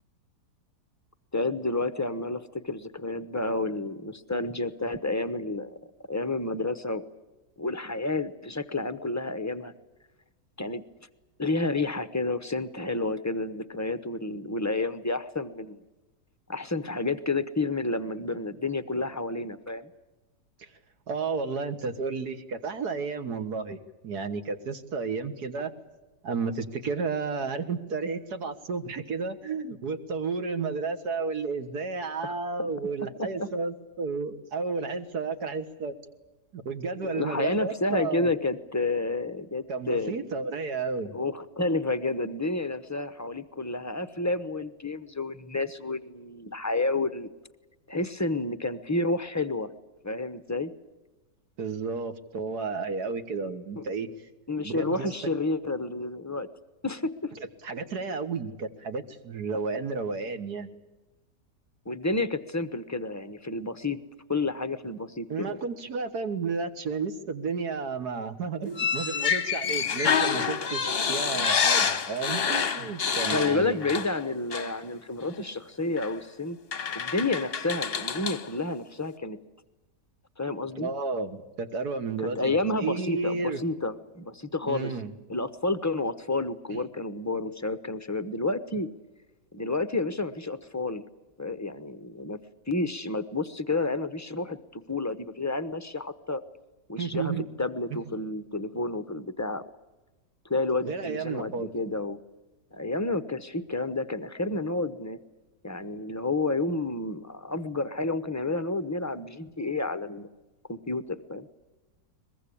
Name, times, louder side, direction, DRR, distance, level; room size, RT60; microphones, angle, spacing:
voice 1, 1.3-5.8 6.1-7.0 7.6-9.7 10.6-10.8 11.4-15.8 16.5-19.9 32.2-32.7 33.2-33.5 37.0-40.2 41.1-47.3 47.9-49.7 50.0-50.7 53.8-53.9 54.5-56.5 56.8-57.3 61.9-64.0 64.3-65.6 73.3-76.6 76.9-79.4 80.4-80.9 82.2-84.9 85.3-88.9 89.5-91.0 91.4-92.4 92.7-96.4 96.9-97.3 97.6-99.6 100.5-102.2 102.7-105.2 105.6-110.3 110.7-111.5, left 2 dB, 15° left, 13 dB, 0.5 m, -30 dB
voice 2, 21.1-25.7 26.2-35.9 36.5-38.3 39.7-41.1 51.6-54.1 54.6-55.1 57.4-60.7 65.3-73.9 80.8-83.6 84.6-85.1 86.7-86.8 97.0-97.5 97.9-98.0 100.8-101.7, right 4 dB, 65° right, 9 dB, 2.1 m, -32 dB
sound 1, 68.7-74.2 74.5-74.7 76.0-76.1 76.7-78.4, left 6 dB, 40° left, 1.0 m, -27 dB
22.5 x 21.5 x 8.5 m, 1.1 s
omnidirectional pair, 1.9 m